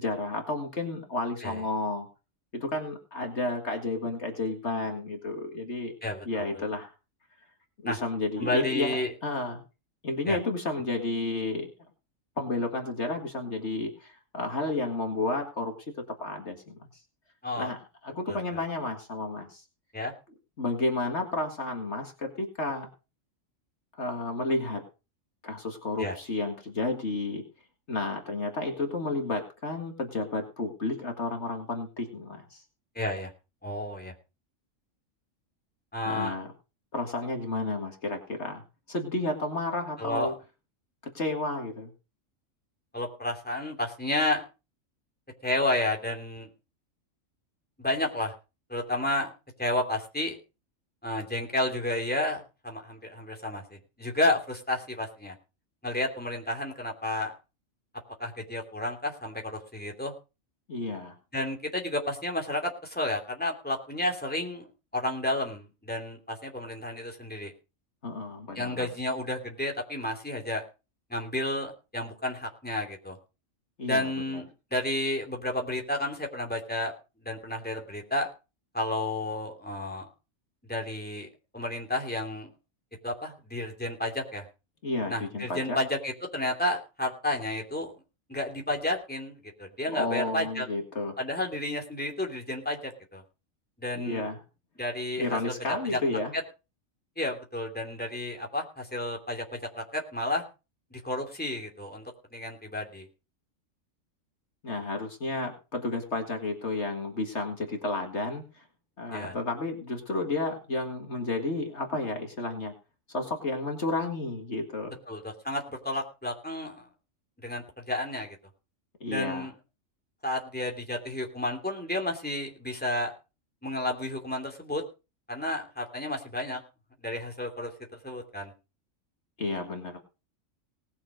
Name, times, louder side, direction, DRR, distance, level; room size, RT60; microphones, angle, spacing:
voice 1, 0.0-2.1 2.5-5.9 6.2-6.9 7.8-9.6 10.0-11.7 12.4-16.8 17.6-17.8 18.0-19.6 20.6-22.9 24.0-24.8 25.4-27.4 27.9-32.6 36.1-36.5 36.9-38.6 38.9-40.3 41.1-41.9 60.7-61.2 68.0-68.9 73.8-74.1 84.8-85.8 89.9-91.2 94.0-94.4 95.2-96.4 104.6-108.6 109.0-112.7 113.1-115.0 119.0-119.5 129.4-130.0, left 2 dB, 55° left, 4 dB, 2.2 m, -31 dB
voice 2, 6.0-6.4 7.8-8.0 8.4-9.1 10.3-10.4 17.4-17.7 18.3-18.4 19.9-20.1 26.0-26.1 32.9-33.3 33.6-34.1 35.9-36.3 40.0-40.3 42.9-44.4 45.4-46.5 47.8-48.3 48.7-49.3 49.6-50.4 51.0-55.3 55.8-57.3 58.2-60.1 61.3-64.7 64.9-67.5 68.5-70.6 71.1-73.2 73.9-76.9 77.2-78.3 78.7-80.1 80.7-81.3 81.5-82.5 83.0-84.5 85.1-87.9 88.3-90.7 91.2-93.2 93.8-94.2 94.8-96.0 97.2-100.4 100.9-103.1 109.1-109.3 115.1-116.9 117.4-118.4 119.1-119.5 120.2-123.1 123.6-124.8 125.3-126.6 127.0-127.7 128.0-128.5, left 1 dB, 5° left, 1 dB, 2.9 m, -31 dB
19.0 x 7.1 x 5.1 m, 0.31 s
omnidirectional pair, 1.4 m